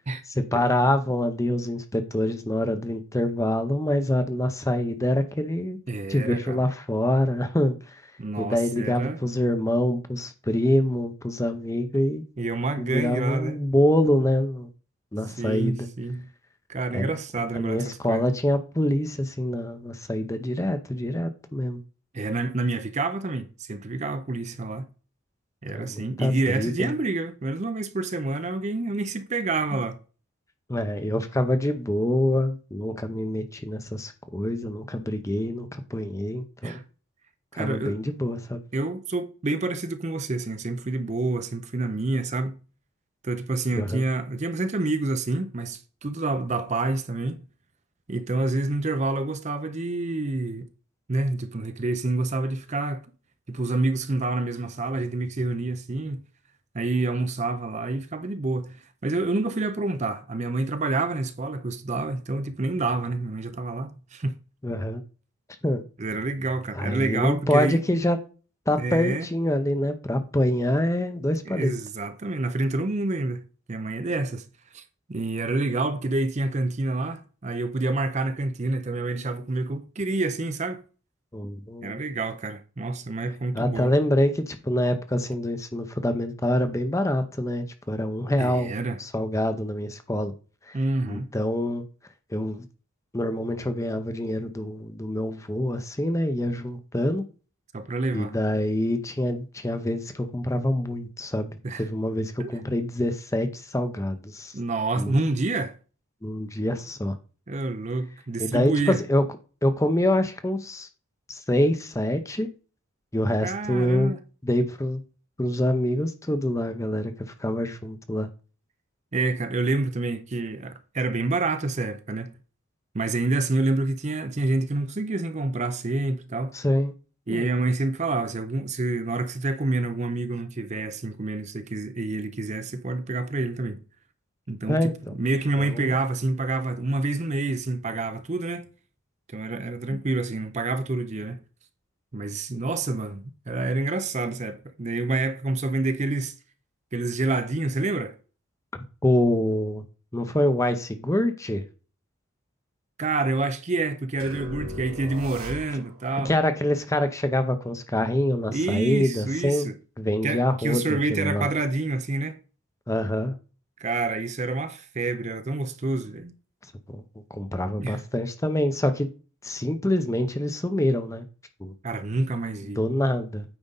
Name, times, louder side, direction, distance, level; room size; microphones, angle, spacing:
voice 1, 0.3-5.8 6.1-8.0 8.4-12.2 12.8-14.7 15.1-15.9 16.9-17.1 17.5-21.8 25.7-26.9 30.7-36.8 37.5-38.6 43.7-44.0 64.6-65.0 65.6-65.8 66.7-68.2 68.7-71.7 81.3-82.0 83.5-88.7 89.0-90.3 90.7-90.8 91.1-91.8 92.3-92.7 93.1-97.2 98.1-104.5 105.0-105.2 106.2-107.2 108.4-109.2 109.6-110.9 111.3-112.5 113.1-114.1 114.4-115.0 115.4-117.1 117.4-118.3 126.5-126.9 127.3-127.5 134.7-135.1 135.6-135.9 139.9-140.0 149.0-149.8 150.1-151.6 156.2-159.7 160.0-161.5 162.9-163.3 166.9-167.0 167.3-169.1 169.4-171.2 171.6-171.7 172.8-173.4, left 1 dB, 15° left, 0.7 m, -25 dB
voice 2, 5.9-6.6 8.2-9.2 12.4-13.6 15.4-16.3 16.7-18.3 22.1-24.9 25.6-30.0 36.6-36.8 37.5-38.0 38.7-42.5 43.2-47.4 48.1-50.7 51.1-53.0 53.5-56.2 56.7-64.4 66.0-67.8 68.8-69.3 71.5-74.5 74.7-74.8 75.1-80.8 81.8-83.9 88.4-89.0 90.7-91.3 97.7-98.3 101.6-101.9 102.4-102.6 104.5-105.7 107.5-109.0 113.4-114.2 119.1-122.3 122.9-126.6 127.3-133.8 134.5-134.9 135.2-138.7 139.3-141.4 142.1-146.3 146.9-148.1 153.0-156.3 158.5-159.7 160.2-162.4 163.8-166.3 167.8-168.0 171.8-172.8, right 2 dB, 30° right, 0.5 m, -28 dB
sound 1, 154.2-156.1, equal, 75° right, 2.1 m, -37 dB
9.0 x 5.1 x 3.9 m
head